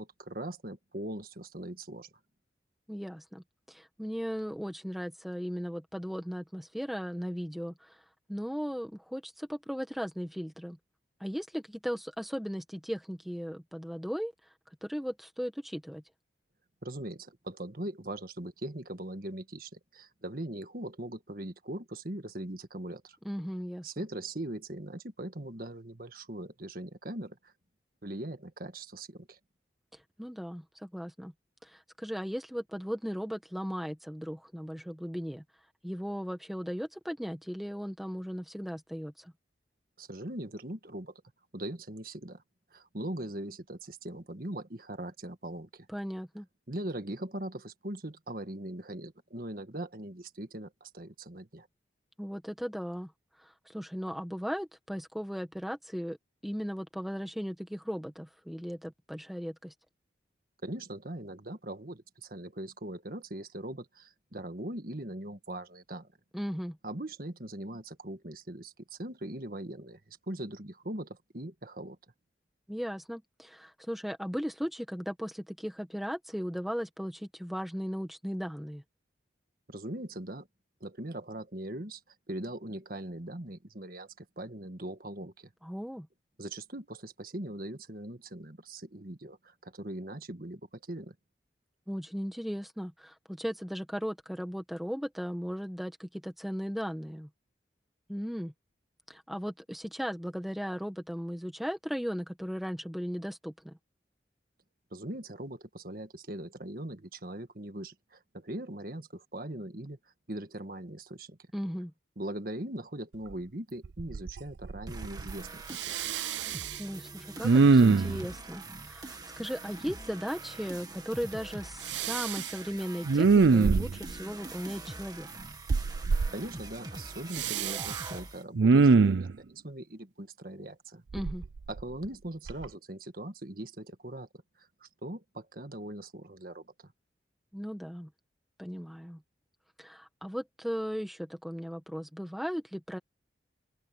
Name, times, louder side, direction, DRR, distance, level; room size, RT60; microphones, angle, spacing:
voice 1, 0.0-2.1 16.8-23.2 23.8-27.5 28.0-29.4 40.0-41.1 41.5-42.4 42.7-45.9 46.7-51.7 60.6-66.1 66.8-72.0 79.7-80.5 80.8-82.0 82.3-85.5 86.4-90.6 90.9-91.2 104.9-110.0 110.3-111.4 112.2-116.1 126.3-131.0 131.7-134.3 134.6-136.9, right 1 dB, 50° right, 1.7 m, -40 dB
voice 2, 2.9-8.0 8.3-10.8 11.2-14.3 14.8-16.0 23.2-23.9 30.2-31.3 31.6-35.4 35.8-39.3 45.9-46.4 52.2-53.1 53.4-56.2 56.4-59.7 66.3-66.8 72.7-78.8 85.6-86.1 91.9-97.3 98.1-98.5 99.1-103.8 111.5-111.9 116.8-125.3 131.1-131.4 137.5-138.1 138.6-139.2 139.8-143.0, equal, ahead, 1.7 m, -37 dB
Respiratory sounds, 113.3-113.4 113.8-114.4 114.6-115.4 115.7-116.8 117.4-118.3 121.9-122.5 123.0-124.1 125.7-126.3 127.3-128.0 128.5-129.3 131.1-132.1 132.5-132.7, right 4 dB, 85° right, 0.5 m, -24 dB
sound 1, 114.9-128.4, right 3 dB, 20° right, 1.9 m, -44 dB
open air
head